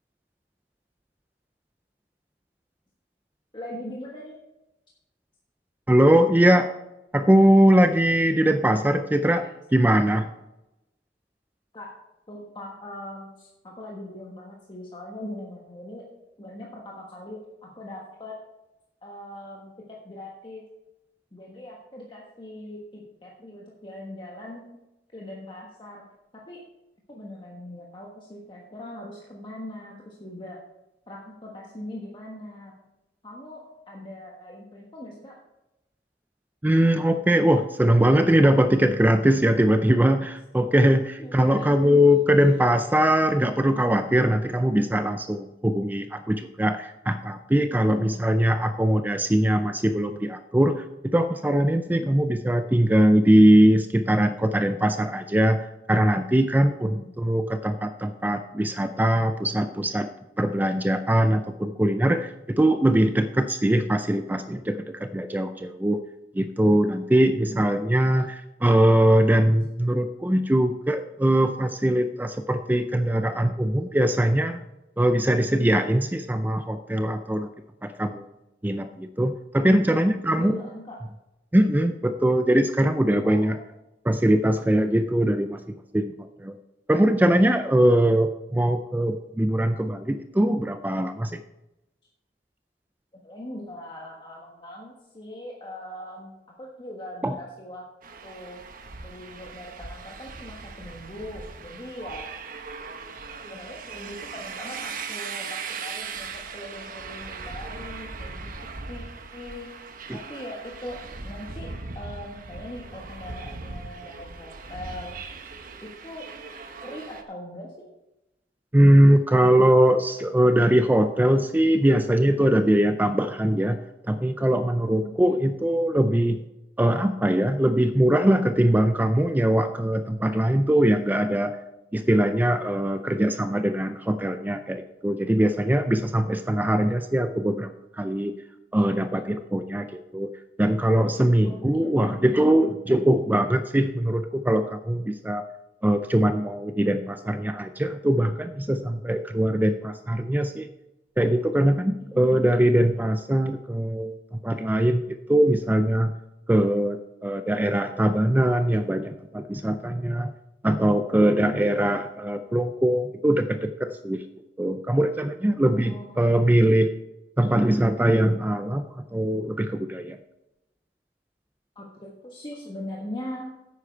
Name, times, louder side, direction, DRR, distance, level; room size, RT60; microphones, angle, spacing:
voice 1, 3.5-4.4 11.7-11.9 12.3-16.1 16.4-18.3 19.0-20.6 21.3-24.7 25.1-26.0 26.3-26.6 27.1-30.6 31.1-32.7 33.2-35.4 41.2-42.0 42.4-42.7 47.9-48.3 52.0-52.1 56.8-57.1 67.5-68.1 79.9-80.0 80.4-81.0 83.2-83.7 93.1-97.8 98.2-98.6 99.0-102.3 103.4-109.0 109.3-109.7 110.1-111.7 111.9-115.2 115.8-116.3 116.8-117.9 124.9-125.2 141.4-142.3 142.8-143.0 152.1-152.7 161.2-161.6 165.7-166.6 171.7-173.5, left 1 dB, 25° left, -2 dB, 1.3 m, -40 dB
voice 2, 5.9-6.7 7.1-10.3 36.6-60.1 60.4-66.0 66.3-74.6 75.0-77.5 77.8-78.3 78.6-80.6 81.5-83.6 84.0-85.6 85.9-86.5 86.9-91.4 97.2-97.3 118.7-123.8 124.1-126.4 126.8-131.6 131.9-137.7 138.0-138.3 138.7-139.9 140.1-140.3 140.6-145.4 145.8-150.7 151.2-156.1 156.5-160.3 160.6-164.2 164.6-166.9 167.4-170.2, right 1 dB, 10° right, 8 dB, 0.4 m, -21 dB
sound 1, 98.0-117.2, right 4 dB, 50° right, 1.0 m, -39 dB
10.0 x 8.5 x 4.5 m, 0.95 s
head